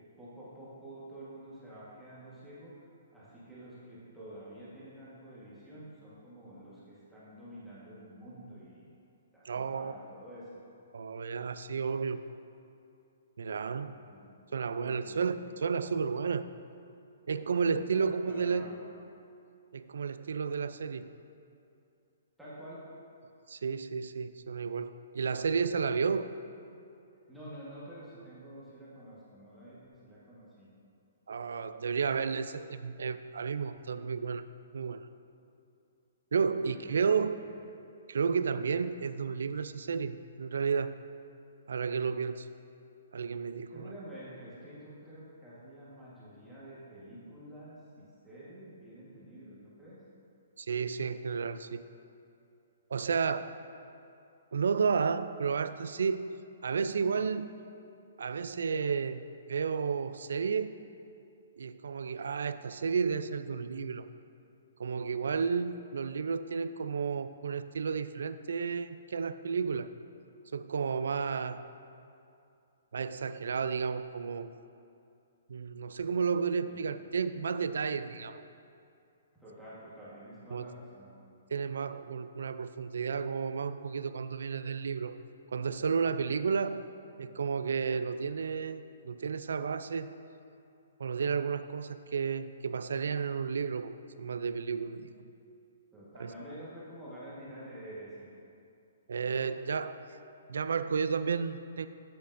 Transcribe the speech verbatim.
Poco a poco todo el mundo se va quedando ciego, así que los que todavía tienen algo de visión son como los que están dominando el mundo y la Oh, ciudad y todo eso, ¿no? oh, ya, sí, obvio. Mira, suena buena, suena, suena súper buena. Es como el estilo Esa como de la, trama, es como el estilo de la serie. tal cual. Sí, sí, sí, suena igual. ¿Y la serie esa la vio? No, no, no, pero sí tengo, sí la conozco, no la vi, pero sí la conocí. Ah, debería verla, esa- eh, eh, a mí me gustó, muy buena, muy buena. Creo, y creo, creo que también es de un libro esa serie, en realidad, ahora que lo pienso. Alguien me dijo. Seguramente, es que yo creo que casi la mayoría de películas y series vienen de libros, ¿no crees? Sí, sí, en general, sí. O sea, no todas, pero hartas sí. A veces igual, a veces veo series y es como que, ah, esta serie debe ser de un libro. Como que igual los libros tienen como un estilo diferente que a las películas. Son como más, más exagerados, digamos, como, mm, no sé cómo lo podría explicar. Tienen más detalles, digamos. Total, total, tienes toda Como la razón. tiene más un- una profundidad, como más un poquito cuando viene del libro. Cuando es solo una película, es como que no tiene, no tiene esa base, o no tiene algunas cosas que, que pasarían en un libro, po. Son más de película, digamos. Total, Es- ya me dieron fue como ganas de ir a leer ese. eh, ya, ya Marco, yo también tengo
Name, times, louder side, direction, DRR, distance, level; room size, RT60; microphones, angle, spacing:
voice 1, 0.2-2.7 3.1-8.9 9.3-10.6 13.9-14.3 14.8-15.6 17.5-18.8 22.4-22.8 27.3-30.7 36.5-37.5 43.7-50.0 76.6-76.8 79.4-81.1 95.9-98.3, right 1 dB, ahead, -11 dB, 1.4 m, -48 dB
voice 2, 9.4-9.9 10.9-12.2 13.4-14.0 14.5-16.5 17.3-18.7 19.7-21.1 23.5-26.3 31.3-34.5 34.7-35.1 36.3-37.4 38.1-40.9 41.7-42.5 43.1-43.9 50.6-51.9 52.9-53.5 54.5-56.3 56.6-57.5 58.2-60.8 61.6-64.1 64.8-69.9 70.5-71.6 72.9-74.5 75.5-78.4 80.5-80.7 81.5-85.2 85.5-86.8 87.2-90.1 91.0-95.3 96.2-96.3 99.1-100.2 100.5-101.9, right 5 dB, 85° right, 12 dB, 0.3 m, -32 dB
11.5 x 7.9 x 2.6 m, 2.6 s
hypercardioid pair, 170°, 0 cm